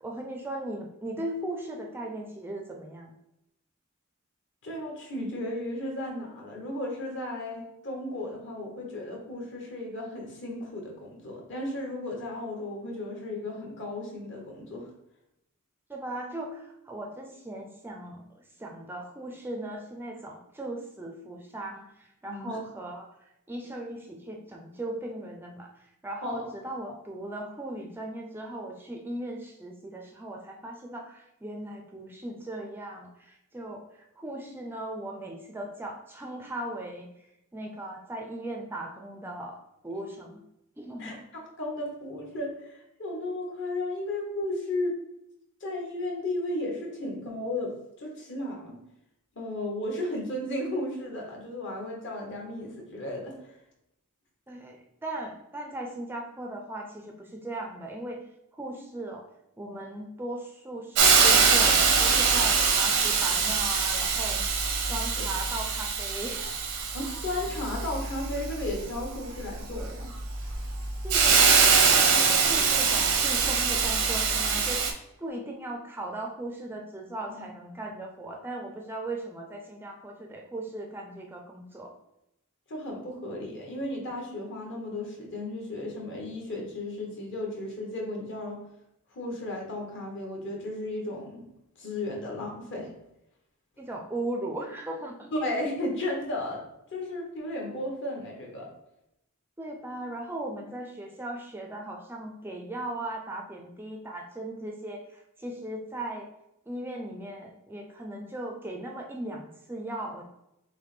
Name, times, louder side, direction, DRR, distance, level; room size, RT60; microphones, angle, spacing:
voice 1, 0.0-3.1 15.9-23.1 23.5-37.1 37.5-40.4 40.8-41.3 54.5-59.3 59.6-64.4 64.9-66.5 71.0-71.6 72.0-74.9 75.2-82.0 93.8-95.3 99.6-106.3 106.7-110.2, right 1 dB, 10° right, 1 dB, 0.4 m, -38 dB
voice 2, 4.6-14.9 22.2-22.6 26.2-26.4 41.0-45.0 45.6-48.8 49.3-53.5 64.9-65.3 66.9-70.1 77.3-77.5 82.7-88.6 89.1-91.4 91.8-92.9 95.3-96.6 96.9-98.7, left 1 dB, 55° left, 0 dB, 1.2 m, -34 dB
Hiss, 61.0-74.9, right 5 dB, 85° right, 0.7 m, -23 dB
6.3 x 2.1 x 3.3 m, 0.85 s
head